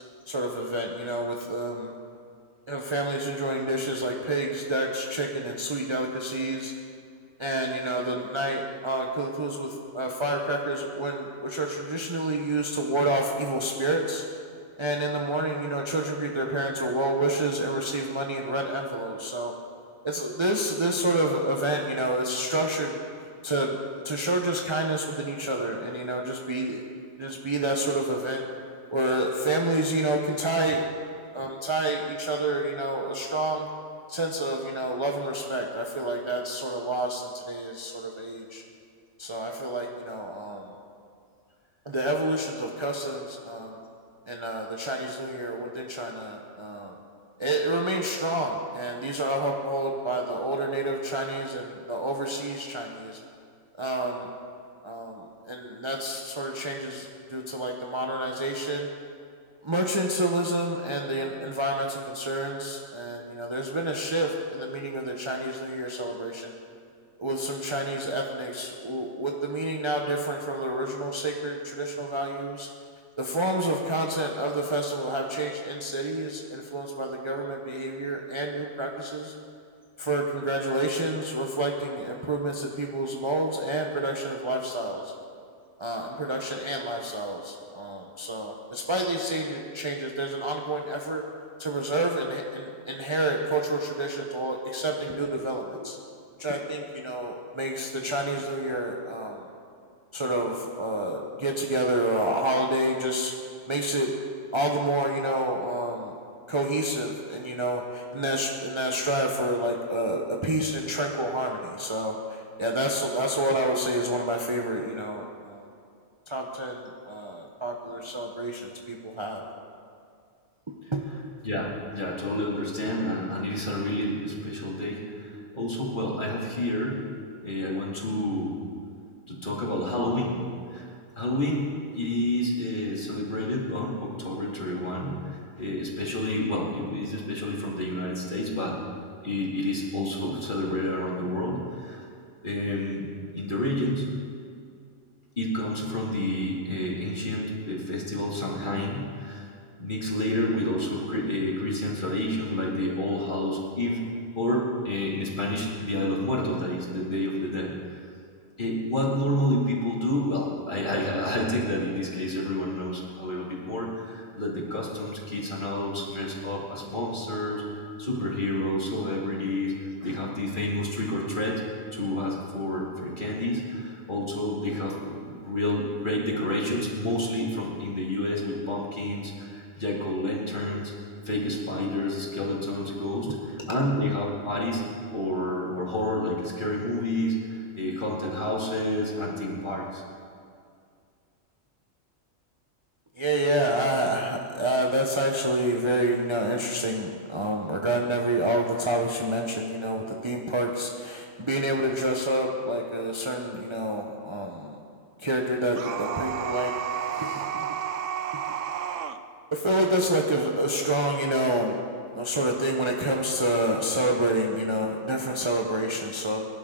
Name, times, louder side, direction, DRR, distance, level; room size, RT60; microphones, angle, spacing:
voice 1, 0.3-1.9 2.7-6.7 7.4-14.2 14.8-19.5 20.0-23.0 23.4-23.8 24.0-26.8 27.2-28.5 28.9-30.8 31.3-33.7 34.1-38.6 39.2-40.7 41.9-43.8 44.3-46.9 47.4-53.2 53.8-54.3 54.8-58.9 59.6-66.5 67.2-72.7 73.2-79.3 80.0-85.1 85.8-91.2 91.6-96.0 96.4-99.4 100.1-103.3 103.7-104.1 104.5-106.1 106.5-115.6 116.3-119.5 120.9-121.0 183.3-183.4 193.2-204.8 205.2-206.7 207.0-207.7 209.5-211.8 212.1-216.4, right 1 dB, 25° right, 0 dB, 0.9 m, -28 dB
voice 2, 121.4-127.0 127.4-128.6 129.3-130.4 130.7-130.9 131.2-138.8 139.2-142.0 142.4-143.0 143.3-144.1 145.4-149.5 149.8-154.0 154.3-158.1 158.6-167.6 168.0-171.6 171.9-180.9 181.2-183.3 183.7-184.8 185.1-190.0, left 1 dB, 35° left, -4 dB, 2.7 m, -29 dB
sound 1, 205.7-209.2, right 9 dB, 70° right, 1.0 m, -31 dB
22.0 x 11.5 x 3.8 m, 2.3 s
omnidirectional pair, 1.4 m